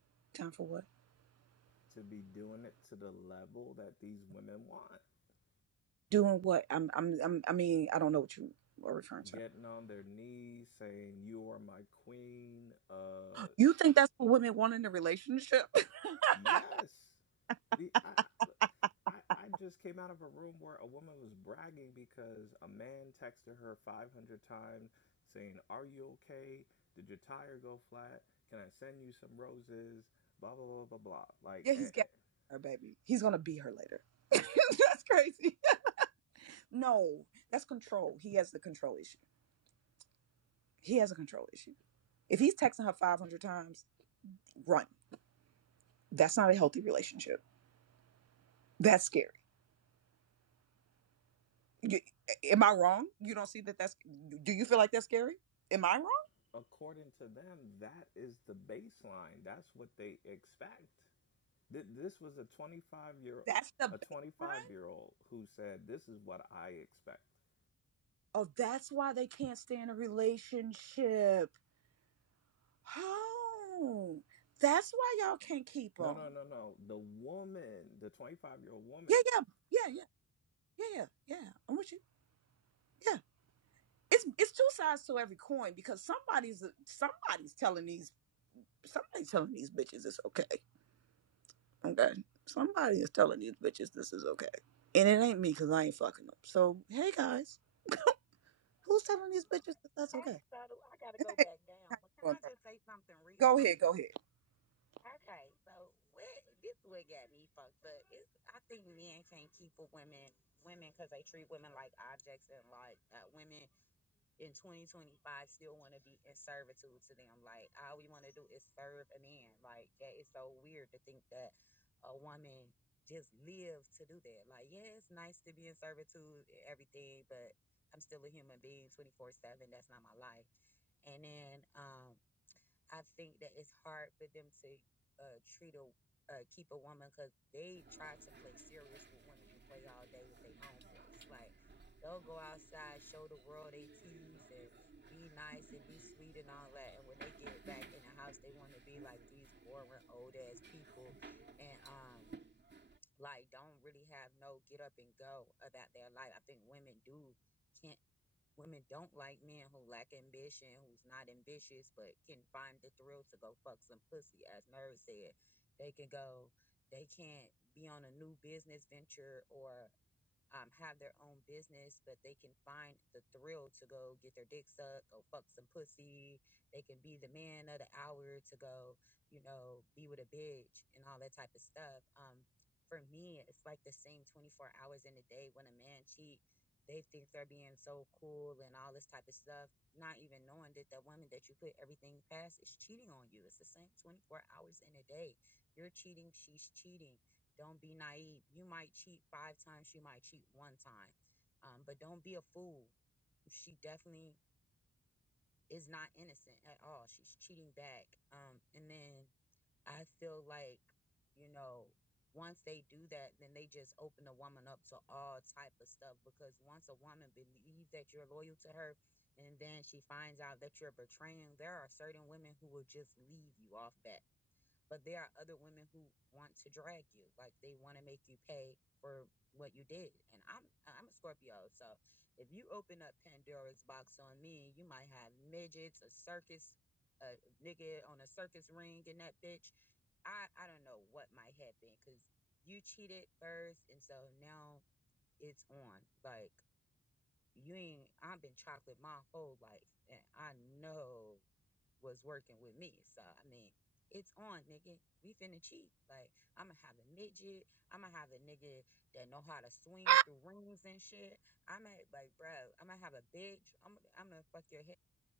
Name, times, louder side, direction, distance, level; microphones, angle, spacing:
voice 1, 0.3-0.8 6.1-8.5 8.8-9.2 13.4-16.6 18.6-18.7 31.7-31.9 32.5-33.9 34.3-36.1 36.4-37.2 37.5-39.1 40.8-41.6 42.3-43.7 44.2-44.4 44.7-44.9 46.1-47.4 48.8-49.3 51.8-52.0 52.3-55.4 55.7-56.3 63.5-63.9 64.4-64.6 68.3-71.5 72.9-74.2 74.6-76.1 79.1-79.4 79.7-80.0 80.8-82.0 83.0-83.2 84.1-88.1 88.8-90.6 91.8-94.5 94.9-97.6 97.9-98.2 98.9-99.6 100.0-100.1 102.2-102.4 103.4-104.1 260.1-260.2, right 11 dB, 55° right, 0.5 m, -32 dB
voice 2, 1.9-5.1 9.2-13.6 16.3-17.0 17.7-18.5 19.1-26.7 27.0-30.1 30.4-32.1 56.5-61.1 61.7-63.5 63.9-67.2 76.0-79.2, left 5 dB, 40° left, 1.2 m, -51 dB
voice 3, 99.5-99.8 100.1-103.7 105.0-113.9 114.4-122.7 123.1-127.5 127.9-132.2 132.5-134.8 135.2-135.9 136.3-141.7 142.0-152.3 153.2-157.4 157.7-158.0 158.6-169.9 170.5-182.5 182.9-186.4 186.9-197.2 197.6-201.4 201.6-202.9 203.5-204.4 205.7-209.3 209.9-210.8 211.4-211.9 212.3-219.0 219.4-224.2 224.9-228.8 229.0-236.7 237.2-239.9 240.2-242.2 242.6-244.8 245.4-246.5 247.5-251.4 252.0-253.7 254.1-264.9, left 1 dB, 5° left, 4.1 m, -57 dB
sound 1, 137.7-153.0, right 4 dB, 35° right, 2.4 m, -59 dB
cardioid pair, 75°, 30 cm